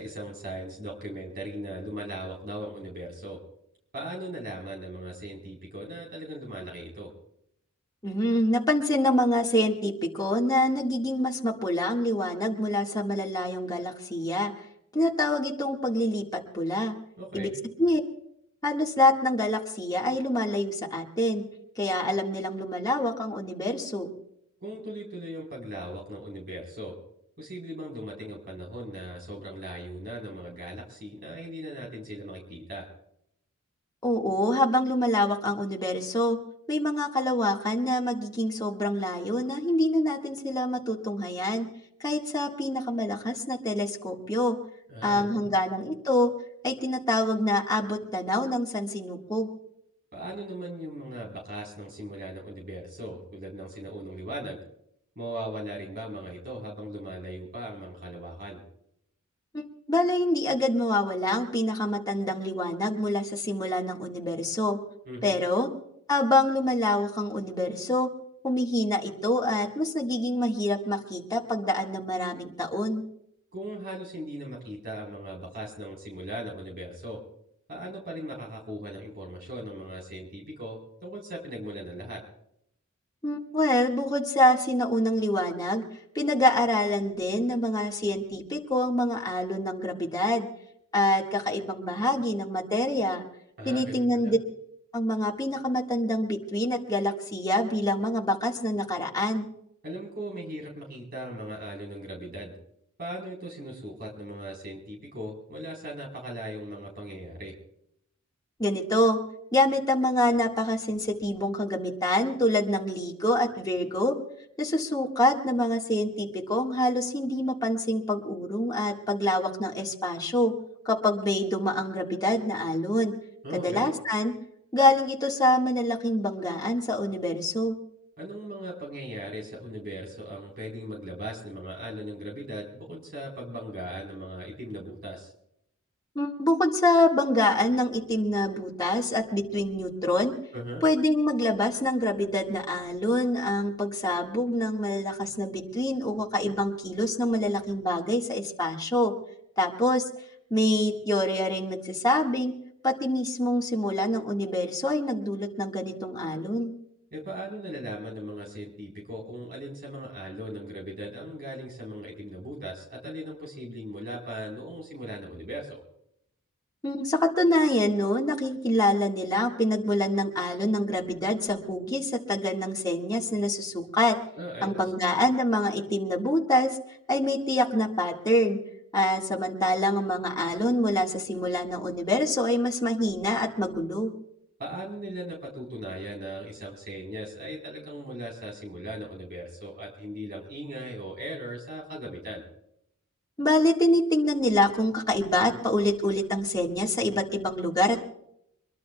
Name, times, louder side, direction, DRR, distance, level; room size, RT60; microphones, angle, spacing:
voice 1, 0.0-3.4 3.9-7.1 17.2-17.5 24.6-26.9 27.4-32.9 44.9-45.5 50.1-54.6 55.2-58.6 65.1-65.3 73.5-77.2 77.7-82.2 93.6-94.3 99.8-102.5 103.0-107.5 123.4-123.9 128.2-135.3 140.5-140.8 157.1-165.8 174.3-174.8 184.6-192.4, right 1 dB, 45° right, 0 dB, 4.2 m, -38 dB
voice 2, 8.0-14.5 14.9-16.9 17.3-17.5 17.8-18.0 18.6-21.4 21.8-24.1 34.0-36.4 36.7-41.7 42.0-44.6 45.0-46.3 46.6-49.5 59.5-64.8 65.2-65.7 66.1-68.1 68.4-73.0 83.2-85.8 86.2-90.5 90.9-93.2 93.7-94.4 94.9-99.5 108.6-109.2 109.5-114.2 114.6-120.5 120.9-123.1 123.5-124.3 124.7-127.7 136.2-140.3 140.8-149.1 149.6-150.0 150.5-152.5 152.8-156.7 166.8-174.2 174.6-176.8 177.1-178.6 178.9-184.1 193.4-198.1, left 1 dB, 15° left, -1 dB, 1.8 m, -26 dB
24.0 x 22.5 x 2.3 m, 0.73 s
head